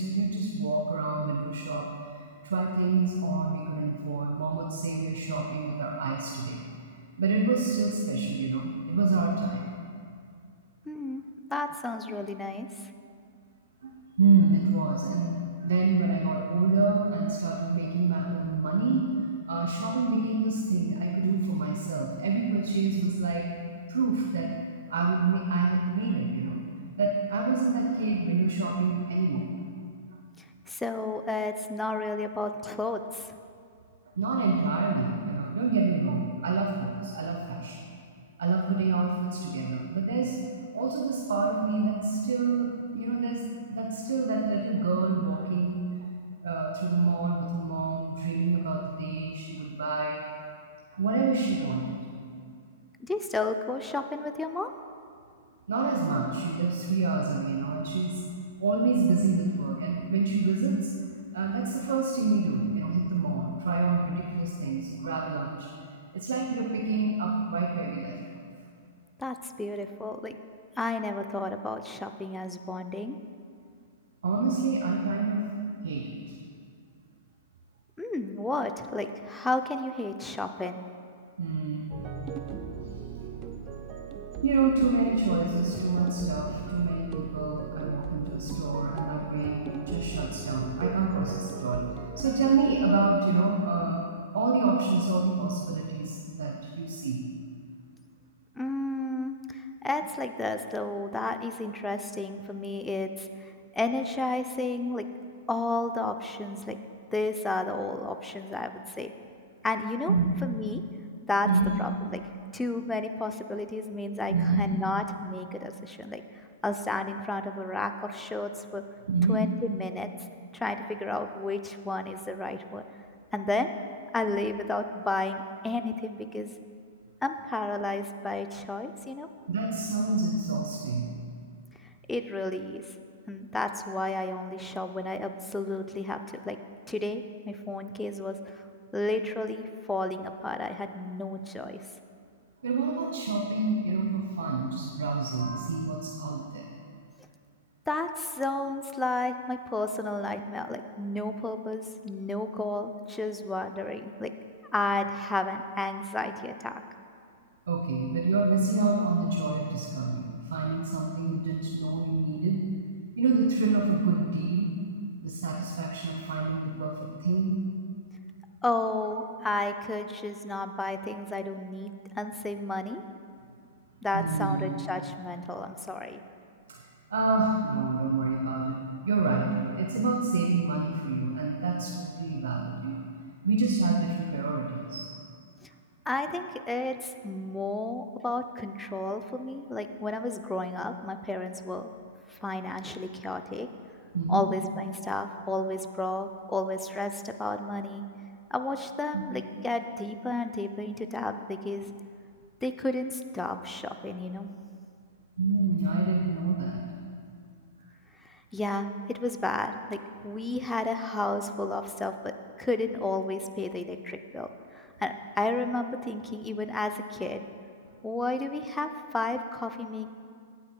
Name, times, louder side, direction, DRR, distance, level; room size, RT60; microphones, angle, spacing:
voice 1, 0.0-1.9 2.4-6.6 7.2-9.7 13.8-13.9 14.2-19.0 19.5-23.5 23.9-24.5 24.9-26.6 27.0-29.5 34.2-37.9 38.4-40.4 40.7-45.8 46.4-50.2 50.9-52.0 55.7-60.9 61.3-65.7 66.1-68.4 74.2-75.4 75.8-76.3 81.4-81.9 84.4-91.9 92.2-94.0 94.3-97.2 110.1-110.3 111.4-111.7 114.3-114.7 119.1-119.4 129.5-131.1 142.6-146.6 157.7-162.6 163.2-164.7 165.2-167.6 174.1-174.7 177.1-183.0 183.4-185.1 194.1-194.4 199.1-199.2 205.4-206.8, right 4 dB, 80° right, 2 dB, 0.8 m, -27 dB
voice 2, 10.9-11.2 11.5-12.7 30.7-33.3 53.0-54.7 69.2-70.4 70.8-73.2 78.0-80.8 98.6-105.0 105.5-106.8 107.1-109.1 109.6-110.1 110.4-110.8 111.3-111.5 111.8-112.2 112.5-116.2 116.6-118.8 119.3-120.1 120.5-122.8 123.3-123.7 124.1-126.6 127.2-129.3 132.1-132.8 133.3-136.6 136.9-138.6 138.9-141.8 147.9-154.3 154.7-156.7 168.6-173.0 174.0-176.2 185.6-185.7 186.1-191.9 192.3-193.7 194.3-198.1 198.5-201.9 202.6-204.5 208.2-210.0 210.2-217.4 218.0-220.1, left 2 dB, 5° left, 6 dB, 0.5 m, -32 dB
sound 1, 81.9-92.9, right 7 dB, 30° right, 0.7 m, -39 dB
16.5 x 8.6 x 2.2 m, 2.2 s
hypercardioid pair, 135°, 0 cm